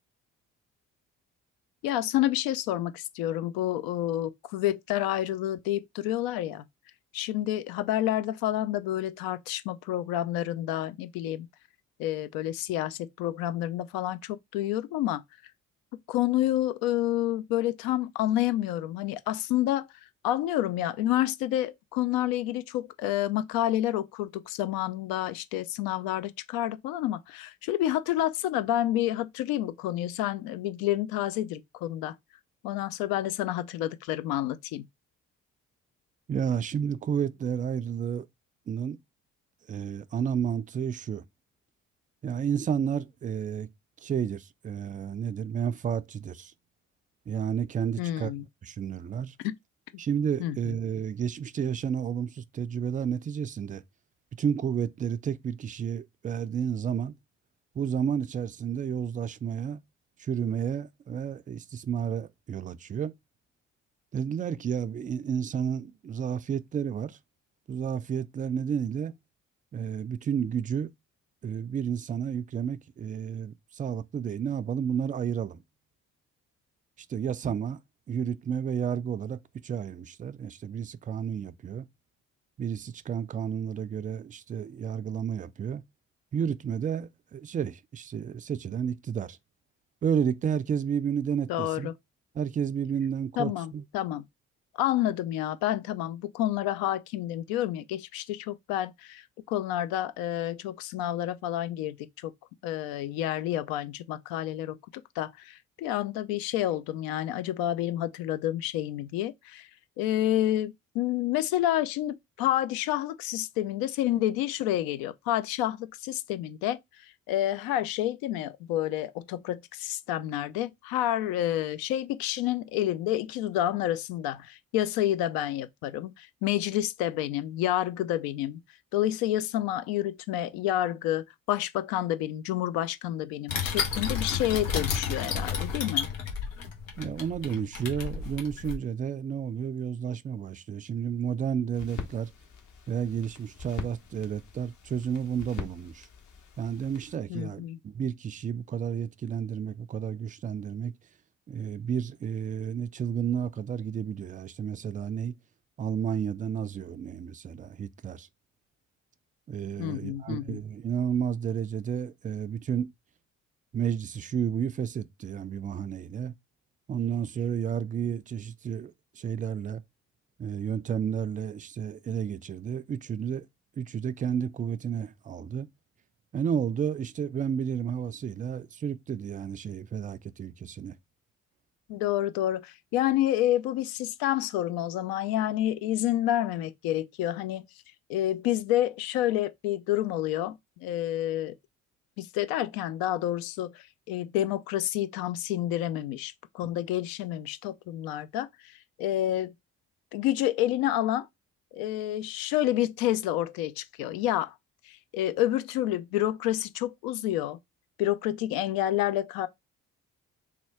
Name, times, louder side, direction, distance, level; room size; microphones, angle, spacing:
voice 1, 1.8-6.6 7.1-11.5 12.0-15.2 16.1-32.2 32.6-34.8 48.0-48.4 49.4-49.5 50.4-50.7 91.5-91.9 93.4-94.2 94.8-102.3 102.6-109.7 110.0-128.6 128.9-136.1 147.3-147.8 159.8-160.6 181.9-187.6 188.1-191.6 192.2-199.5 200.1-201.3 201.7-204.6 204.8-207.6 208.0-209.5, left 13 dB, 65° left, 0.5 m, -29 dB
voice 2, 36.3-38.3 38.7-39.0 39.7-41.2 42.2-43.7 44.0-46.5 47.3-48.3 48.6-49.3 50.0-53.8 54.4-57.1 57.8-59.8 60.2-63.1 64.1-67.2 67.7-69.1 69.7-70.9 71.4-75.6 77.1-77.8 78.1-81.9 82.6-85.8 86.3-89.4 90.0-91.9 92.4-93.8 137.0-142.3 142.9-146.1 146.6-150.9 151.5-155.4 155.8-158.3 159.5-162.9 163.7-166.3 166.9-169.8 170.4-173.5 173.8-175.7 176.3-181.0, right 8 dB, 20° right, 0.3 m, -31 dB
sound 1, 133.5-138.7, left 6 dB, 85° left, 0.9 m, -32 dB
sound 2, 141.7-147.1, left 5 dB, 50° left, 1.1 m, -43 dB
3.5 x 2.2 x 3.5 m
hypercardioid pair, 40°, 38 cm